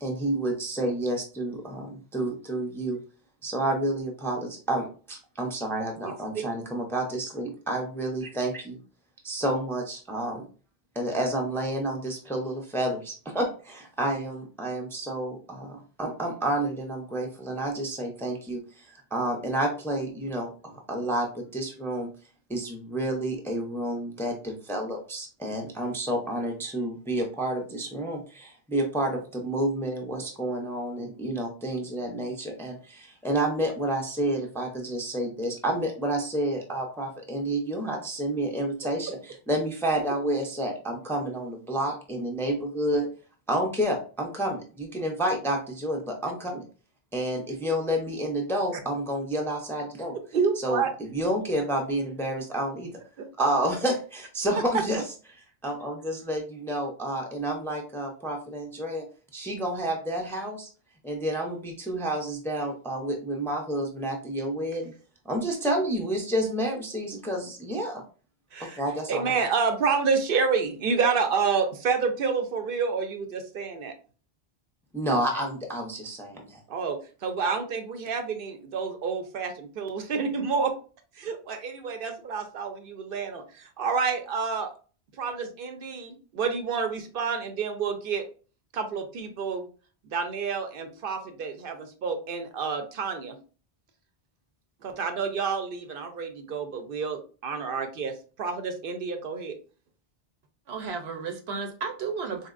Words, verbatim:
and He would say yes through um, through through you. So I really apologize. I'm I'm sorry. I know I'm trying to come up out this sleep. I really thank you so much. Um, and as I'm laying on this pillow of feathers, I am I am so uh, I'm, I'm honored and I'm grateful, and I just say thank you. Um, and I play, you know, a lot, but this room is really a room that develops, and I'm so honored to be a part of this room, be a part of the movement and what's going on, and you know, things of that nature. And and I meant what I said. If I could just say this, I meant what I said, uh, Prophet India. You don't have to send me an invitation. Let me find out where it's at. I'm coming on the block, in the neighborhood. I don't care. I'm coming. You can invite Doctor Joy, but I'm coming. And if you don't let me in the door, I'm going to yell outside the door. So if you don't care about being embarrassed, I don't either. Uh, so I'm just I'm, I'm just letting you know. Uh, and I'm like uh, Prophet Andrea. She going to have that house. And then I'm going to be two houses down uh, with, with my husband after your wedding. I'm just telling you, it's just marriage season because, yeah. Okay, I guess hey, man, uh, Prophetess Sherry, you got a uh, feather pillow for real, or you were just saying that? No, I, I, I was just saying that. Oh, because I don't think we have any of those old-fashioned pillows anymore. But anyway, that's what I saw when you were laying on. All right, uh, Prophetess Indy, what do you want to respond? And then we'll get a couple of people, Donnell and Prophet, that haven't spoke, and uh, Tanya. Because I know y'all leaving. I'm ready to go, but we'll honor our guests. Prophetess India, go ahead. I don't have a response. I do want to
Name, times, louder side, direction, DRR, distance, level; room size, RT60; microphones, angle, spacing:
voice 1, 0.0-3.0 3.4-8.8 9.2-10.5 10.9-22.1 22.5-43.1 43.5-46.6 47.1-50.2 50.6-52.9 53.4-55.0 55.3-59.1 59.3-60.7 61.0-64.9 65.2-68.0 68.6-69.3 74.9-76.6, right 1 dB, 5° left, 2 dB, 0.5 m, -30 dB
voice 2, 6.0-6.4 50.3-50.9 53.2-53.3 54.7-54.8 69.1-73.9 76.7-80.7 81.2-84.7 85.2-88.2 88.7-89.7 90.0-93.4 94.8-99.6, right 5 dB, 65° right, 7 dB, 0.8 m, -29 dB
voice 3, 100.7-102.5, right 5 dB, 85° right, 5 dB, 1.0 m, -34 dB
4.1 x 2.8 x 2.5 m, 0.38 s
omnidirectional pair, 1.0 m